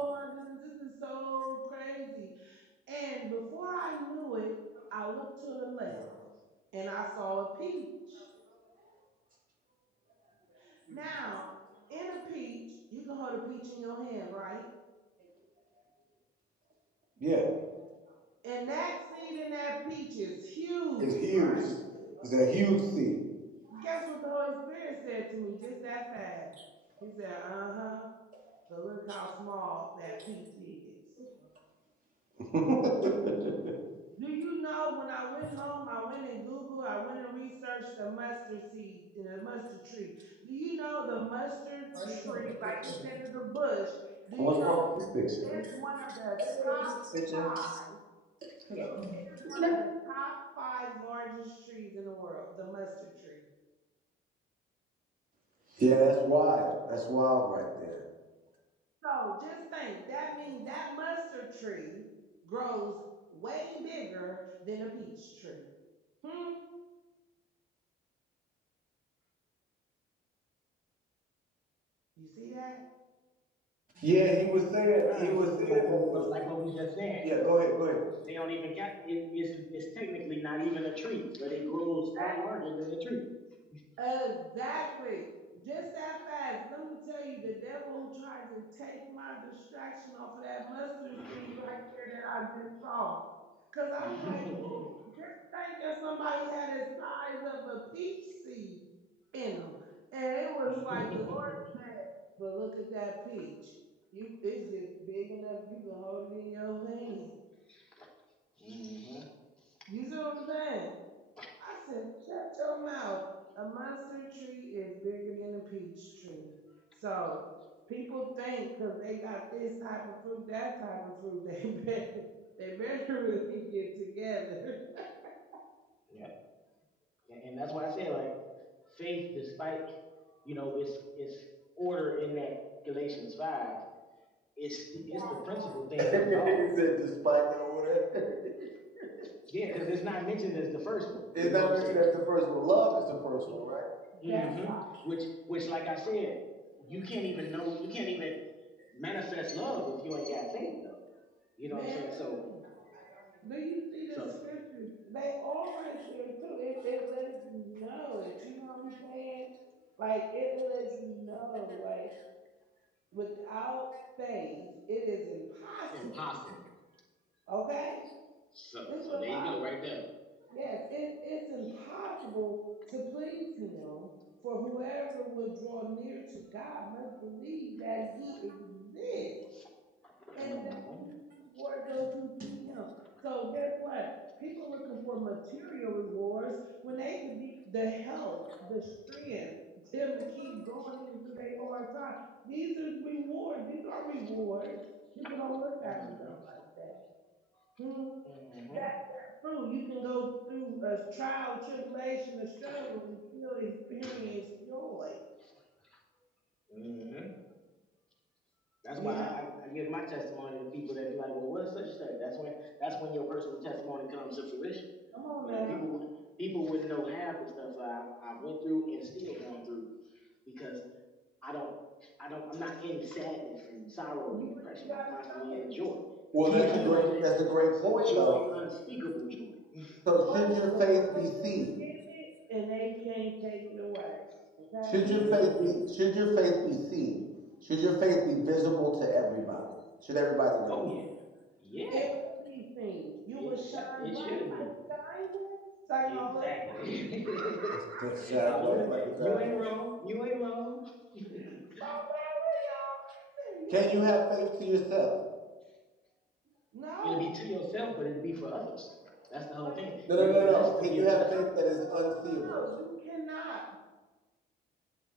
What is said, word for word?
This is, this is so crazy. And before I knew it, I looked to the left and I saw a peach. Now, in a peach, you can hold a peach in your hand, right? Yeah. And that seed in that peach is huge. It's huge. Right? It's a huge seed. Guess what the Holy Spirit said to me just that fast? He said, uh-huh. So look how small that peach is. Do you know when I went home, I went and Googled, I went and researched the mustard seed, the mustard tree. Do you know the mustard tree, like it's in the bush? Do you know it's one of the top five? It's one of the top five largest trees in the world, the mustard tree. Yeah, that's wild. That's wild right there. So just think, that means that mustard tree grows way bigger than a peach tree. Hmm? You see that? Yeah, he was saying, he was saying, like what we just said. Yeah, go ahead, go ahead. They don't even get it. It's, it's technically not even a tree, but it grows far larger than a tree. Exactly. Just that fast. Let me tell you, the devil tried to take my distraction off of that mustard tree right there that I just saw. Because I was like, just think that somebody had the size of a peach seed in them. And it was like the Lord said, but look at that peach. You, it's just big enough you can hold it in your hand. Mm-hmm. You see what I'm saying? I said, shut your mouth. A mustard tree is bigger than a peach tree. So people think because they got this type of fruit, that type of fruit, they better, they better really get together. Yeah. And that's why I say, like, faith, despite, you know, its its order in that Galatians five, it's it's the principal thing. He said, despite the order. Yeah, because it's not mentioned as the first one. It's not mentioned as the first one. Love is the first one, right? Mm-hmm. Which, which, like I said, you can't even know, you can't even manifest love if you ain't got faith, though. You know what I'm saying? So, do you see the so, scriptures? They all right there too. It, it lets you know it. You know what I'm saying? Like it lets you know, like without faith, it is impossible. Impossible. Okay. So, so there you go, right there. Yes, it, it's impossible to please him, for whoever would draw near to God must believe that he exists and that for those who see him. So guess what? People looking for material rewards when they could be the health, the strength, them to keep going into their hard time. These are rewards. These are rewards. People don't look at them like that. Hmm? Mm-hmm. That, that's true. You can go through a trial, tribulation, a struggle, and still experience joy. Mm-hmm. That's why yeah. I, I give my testimony to people that be like, "Well, what is such and such?" That's when that's when your personal testimony comes to fruition. Come on, man. People, people wouldn't know half the stuff I, I went through and still going through because I don't, I don't, I'm not in sadness and sorrow and depression. I'm constantly in joy. Well, that's a great, that's a great point, though. Unspeakable joy. So should your faith be seen? And they can't take it away. Okay? Should your faith be? Should your faith be seen? Should your faith be visible to everybody? Should everybody know? Oh yeah, yeah. Everything you will shine bright like diamond. Exactly. You ain't wrong. You ain't wrong. Can you have faith to yourself? No. It'll be to yourself, but it'll be for others. That's the whole thing. No, no, no, no. Can you have faith that is unseeable? No, you cannot.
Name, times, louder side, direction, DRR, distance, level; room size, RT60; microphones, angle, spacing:
voice 1, 0.0-4.6 4.9-6.1 6.7-8.3 10.6-11.5 11.9-14.7 18.4-21.7 23.7-26.5 27.0-28.1 28.7-31.0 34.2-44.8 45.4-46.9 47.3-48.0 49.1-53.4 59.0-62.1 62.4-63.0 63.3-65.7 66.2-66.6 72.2-72.8 82.1-82.4 84.0-85.3 85.5-93.2 93.7-98.9 99.3-102.1 102.4-103.7 104.1-107.3 109.9-111.0 111.6-113.2 113.6-116.6 117.0-117.4 117.9-122.3 122.6-125.6 144.1-144.9 151.7-152.6 153.4-159.5 160.0-162.1 163.1-163.9 164.2-166.2 167.5-168.0 168.9-169.6 170.5-172.6 172.9-174.1 174.4-179.4 180.3-181.1 181.5-182.9 183.2-184.1 184.4-189.5 189.9-194.8 195.1-197.0 197.8-198.1 198.5-205.2 209.0-209.5 215.1-215.8 224.3-225.7 226.6-227.0 230.3-230.6 230.9-234.2 234.6-235.1 241.9-246.8 247.2-248.1 251.2-254.1 256.7-257.3 259.6-259.9 260.4-260.5 261.3-263.8, right 3 dB, 85° right, 0 dB, 1.3 m, -39 dB
voice 2, 17.2-17.6 21.0-23.2 23.7-23.9 30.0-30.2 31.2-31.3 32.5-33.7 41.9-42.5 42.8-42.9 44.4-44.9 45.1-45.7 46.4-47.7 48.4-49.2 49.4-49.8 55.8-58.0 74.0-76.2 77.2-78.0 135.1-135.7 136.0-136.2 136.6-138.2 139.0-139.3 141.3-143.9 146.9-147.0 152.9-153.2 158.2-158.3 226.3-228.4 230.1-231.7 234.9-237.2 237.6-239.7 240.1-240.8 248.0-249.4 253.7-255.1 260.1-262.5, right 1 dB, 45° right, 0 dB, 2.7 m, -28 dB
voice 3, 75.1-77.3 78.3-83.2 83.7-83.8 84.7-84.8 91.2-91.7 94.0-94.8 100.9-101.2 107.7-108.1 108.6-109.3 111.4-111.8 126.1-126.3 127.3-128.3 128.9-130.0 130.4-131.4 131.8-132.5 132.8-133.8 134.6-136.7 139.5-142.1 143.4-143.6 144.2-144.7 145.0-146.4 146.8-148.3 148.9-150.9 151.6-152.4 154.2-154.3 165.9-166.7 168.5-170.0 180.3-181.0 195.8-196.3 198.3-198.8 202.7-202.9 204.0-204.2 205.9-206.0 206.7-207.3 208.8-214.8 215.4-216.0 216.4-219.8 220.6-220.8 221.4-221.7 222.2-226.0 226.4-227.2 227.8-230.0 235.0-235.8 240.7-241.1 241.6-242.0 243.4-244.6 246.1-247.8 248.2-252.0 257.0-258.9 259.3-259.9 260.2-261.3, equal, 5° left, -3 dB, 3.6 m, -38 dB
10.0 x 7.6 x 4.5 m, 1.2 s
cardioid pair, 90°, 19 cm